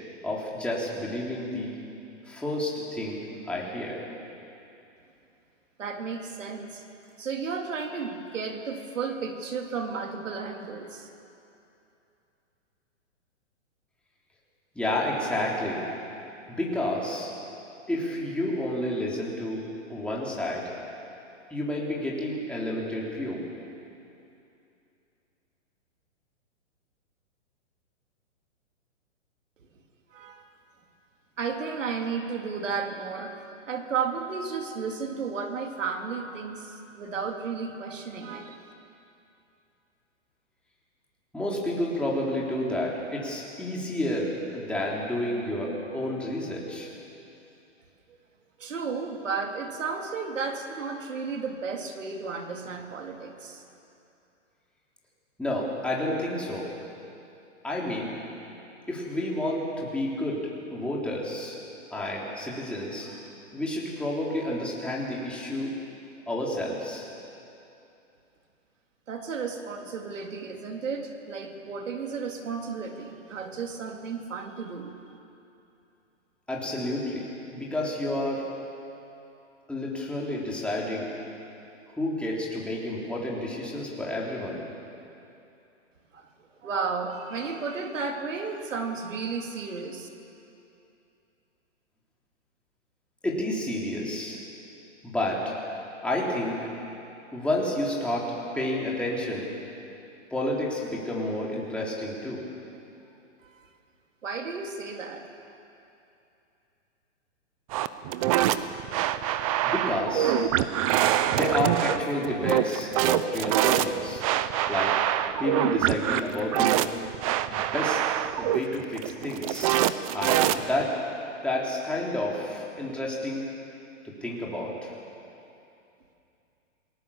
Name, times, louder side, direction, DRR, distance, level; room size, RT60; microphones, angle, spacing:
voice 1, 0.2-1.8 2.3-4.0 14.8-15.8 16.5-17.3 17.9-19.6 19.9-20.6 21.5-23.4 41.3-44.3 44.5-46.9 55.4-56.7 57.6-58.1 58.9-60.4 60.7-61.6 61.9-63.2 63.5-65.7 66.3-67.1 76.5-77.3 77.5-78.4 79.7-81.1 81.9-84.6 93.2-94.4 95.0-95.5 96.0-96.6 97.3-99.5 100.3-102.5 109.6-110.4 111.3-114.2 114.7-115.0 115.4-116.8 117.5-118.0 118.4-119.7 120.1-120.9 121.4-123.4 124.0-124.9, left 1 dB, 5° left, -4 dB, 3.7 m, -30 dB
voice 2, 5.8-6.8 7.2-11.1 30.1-30.5 31.4-33.4 33.7-38.6 48.1-48.2 48.6-53.6 69.1-74.9 86.1-86.3 86.6-90.1 103.5-103.7 104.2-105.3, right 5 dB, 80° right, 3 dB, 3.4 m, -33 dB
sound 1, 107.7-120.9, right 12 dB, 30° right, 0.7 m, -25 dB
28.5 x 19.0 x 7.3 m, 2.7 s
hypercardioid pair, 145°, 38 cm